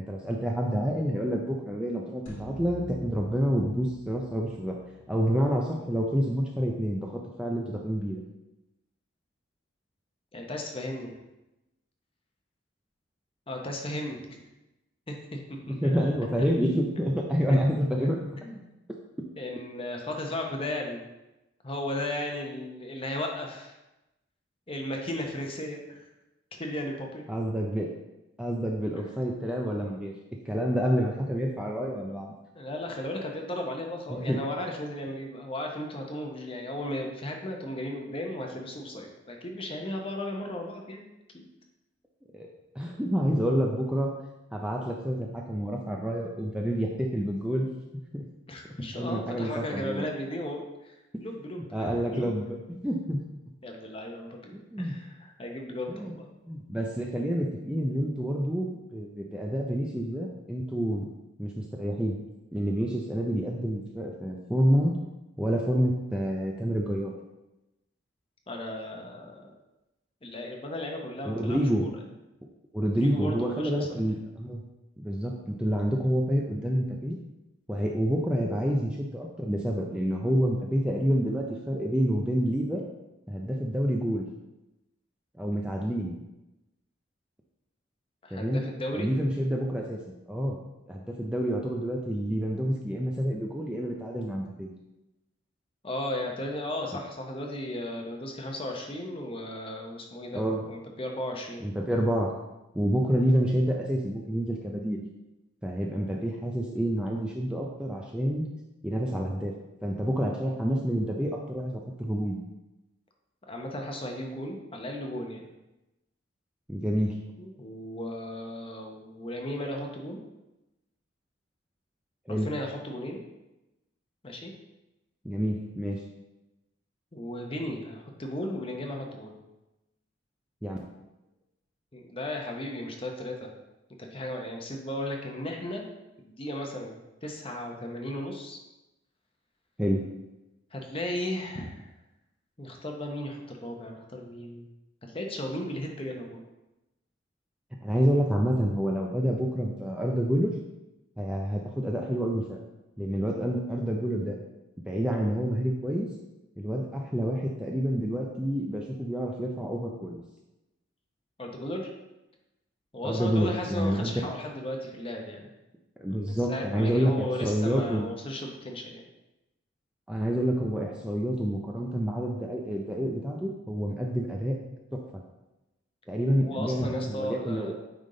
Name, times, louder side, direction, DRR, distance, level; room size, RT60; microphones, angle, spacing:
voice 1, 0.0-4.8 5.1-8.2 15.8-18.2 27.3-27.9 28.4-30.1 30.5-32.3 34.1-34.4 42.3-42.5 42.7-44.1 44.5-47.7 48.1-48.3 49.0-50.1 51.6-53.2 54.5-54.9 55.9-56.1 56.5-61.1 61.4-62.2 62.5-64.9 65.4-67.1 71.2-71.9 72.7-74.6 75.0-77.2 77.7-82.8 83.3-84.3 85.4-86.2 88.3-88.7 89.0-90.0 90.3-90.6 90.9-94.7 100.3-100.6 101.6-102.3 102.7-105.0 105.6-108.5 108.8-109.5 109.8-112.4 116.7-117.1 122.3-122.5 125.2-126.0 130.6-130.8 139.8-140.0 147.8-150.5 151.2-152.6 153.0-154.4 154.9-156.1 156.6-160.2 163.0-164.3 166.0-168.1 170.1-174.6 174.9-175.0 176.1-177.7, equal, 5° right, -1 dB, 0.5 m, -28 dB
sound 1, 2.3-6.6, equal, 70° left, 1.5 m, -47 dB
voice 2, 10.3-11.2 13.5-14.4 15.1-16.2 18.4-18.7 19.4-21.0 21.6-23.7 24.7-26.0 26.6-27.2 32.5-41.0 41.3-41.4 48.5-52.3 53.6-56.3 68.5-69.5 70.2-71.9 72.8-73.9 88.2-89.1 95.8-101.7 113.5-115.5 117.4-120.2 122.3-123.2 124.2-124.5 127.1-129.4 131.9-133.5 134.0-135.9 136.2-138.6 140.7-141.9 142.6-144.7 145.0-146.4 161.4-161.9 162.9-165.5 166.1-169.0 176.4-177.7, left 1 dB, 30° left, 2 dB, 0.9 m, -35 dB
9.0 x 3.6 x 3.8 m, 0.97 s
head